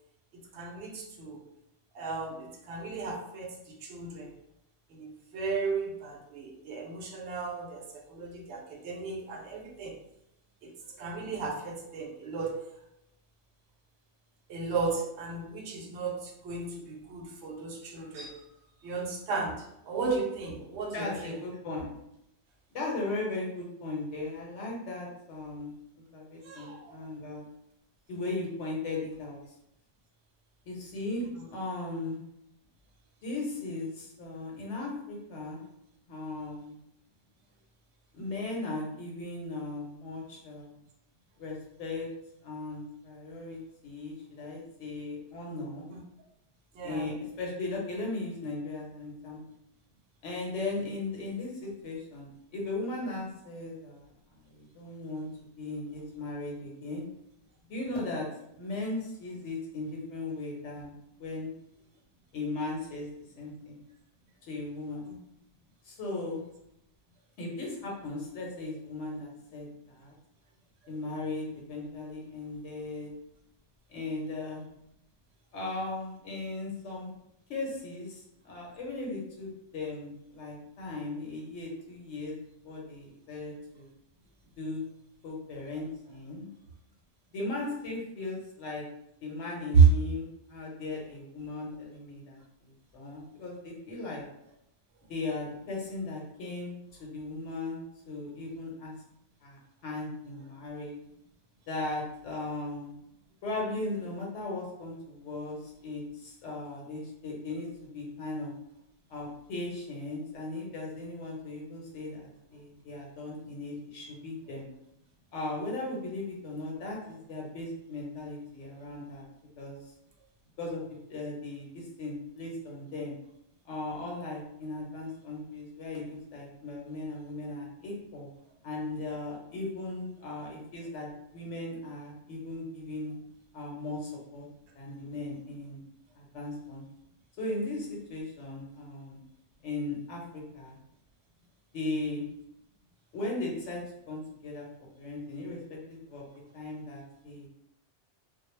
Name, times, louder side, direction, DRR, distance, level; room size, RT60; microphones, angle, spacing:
voice 1, 0.5-1.4 1.9-4.3 4.9-10.0 10.6-12.6 14.5-18.4 18.8-21.4 26.4-27.1 45.9-46.0 46.7-47.1 65.1-65.2 89.7-89.9, right 5 dB, 75° right, 2 dB, 0.8 m, -32 dB
voice 2, 20.9-21.9 22.7-27.5 28.1-29.4 30.7-31.3 31.5-32.2 33.2-35.6 36.1-36.8 38.1-40.8 41.4-42.1 42.4-45.9 46.8-49.4 50.2-54.1 54.4-55.3 55.6-57.1 57.7-58.3 58.5-60.9 61.2-61.5 62.3-63.1 63.4-63.8 64.4-65.1 65.8-66.4 67.4-70.1 70.9-73.1 73.9-74.7 75.5-77.1 77.5-82.4 82.6-83.9 84.6-84.8 85.2-86.5 87.3-88.8 89.2-94.2 95.1-98.9 99.4-100.9 101.7-102.9 103.4-108.5 109.1-114.6 115.3-119.3 119.6-119.7 120.6-120.8 121.1-123.1 123.6-128.3 128.6-133.1 133.5-134.5 134.7-135.8 136.2-136.8 137.4-139.2 139.6-140.8 141.7-142.2 143.1-144.7 145.0-146.2 146.5-147.5, left 2 dB, 85° left, -2 dB, 1.0 m, -37 dB
2.2 x 2.0 x 3.0 m, 0.79 s
omnidirectional pair, 1.2 m